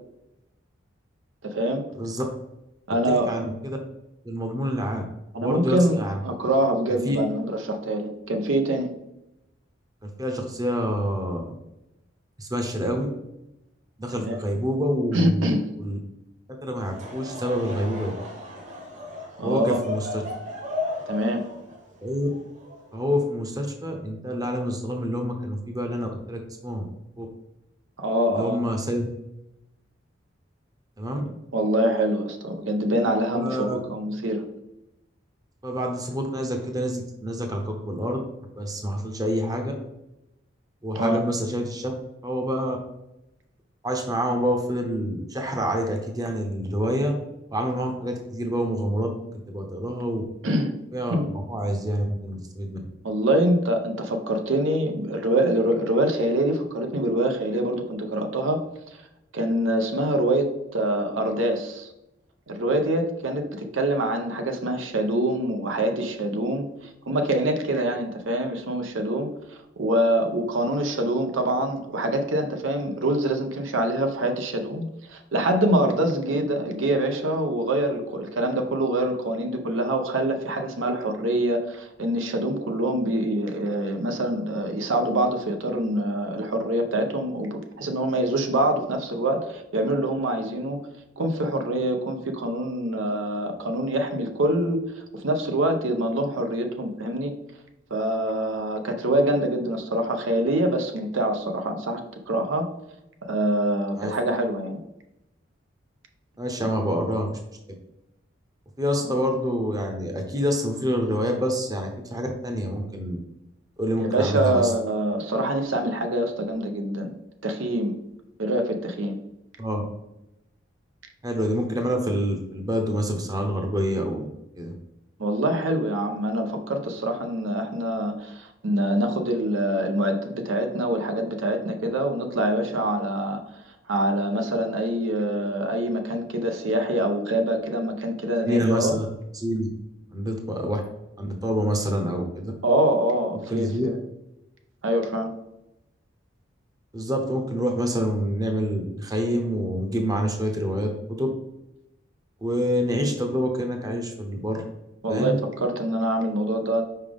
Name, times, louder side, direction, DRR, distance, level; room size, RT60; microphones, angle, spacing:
voice 1, 1.4-1.8 2.9-3.4 5.3-8.9 14.1-14.4 15.1-15.7 19.4-19.8 21.1-21.4 28.0-28.6 31.5-34.4 41.0-41.2 50.4-50.7 51.1-51.2 53.0-58.6 58.9-59.0 59.3-61.9 62.5-90.8 91.2-94.8 95.1-97.3 97.9-102.7 103.2-104.8 114.0-117.1 117.4-118.0 118.4-119.2 125.2-133.4 133.9-139.0 142.6-143.9 144.8-145.3 155.0-156.8, right 1 dB, 80° right, 5 dB, 0.8 m, -25 dB
voice 2, 3.1-3.8 4.2-5.0 5.4-6.2 7.0-7.2 10.0-11.4 12.4-13.1 14.0-15.5 15.8-16.0 16.5-18.1 19.4-20.2 22.0-22.3 22.9-26.8 27.2-27.3 28.3-29.0 31.0-31.2 33.3-33.8 35.6-38.2 38.6-39.7 40.8-41.9 42.2-42.8 43.8-47.1 47.5-50.2 50.9-51.2 51.5-52.8 103.9-104.1 106.4-107.3 108.8-113.2 113.8-114.7 119.6-119.8 121.2-124.3 124.6-124.7 138.5-139.1 139.3-139.7 140.1-140.8 141.2-142.5 143.5-143.9 146.9-151.3 152.4-154.6 155.1-155.4, equal, 20° right, 3 dB, 0.8 m, -27 dB
Laughter / Crowd, 16.8-23.2, left 2 dB, 40° right, 1.1 m, -35 dB
5.5 x 4.9 x 3.5 m, 0.88 s
head